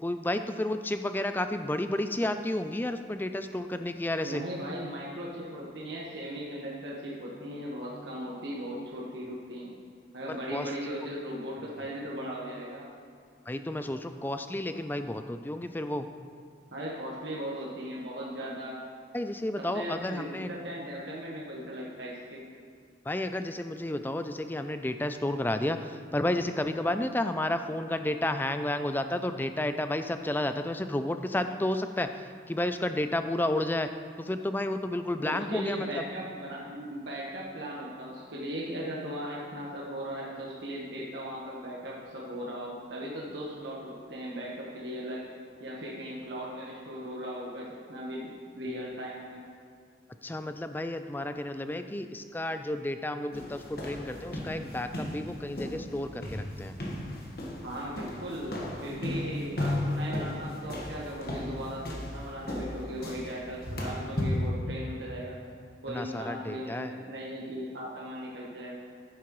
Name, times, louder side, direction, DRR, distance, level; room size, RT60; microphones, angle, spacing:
voice 1, 0.0-4.4 10.3-10.7 13.5-16.1 19.1-20.6 23.1-33.9 34.2-35.9 50.2-56.7 65.9-66.9, left 1 dB, 10° left, 8 dB, 0.3 m, -31 dB
voice 2, 4.2-9.7 10.1-12.9 16.7-18.8 19.6-22.5 35.3-45.2 45.6-48.3 48.5-49.4 57.6-65.4 65.8-68.8, equal, 80° right, -5 dB, 1.5 m, -38 dB
sound 1, 53.3-64.5, left 1 dB, 55° left, 1.5 m, -35 dB
12.0 x 10.5 x 3.2 m, 2.2 s
head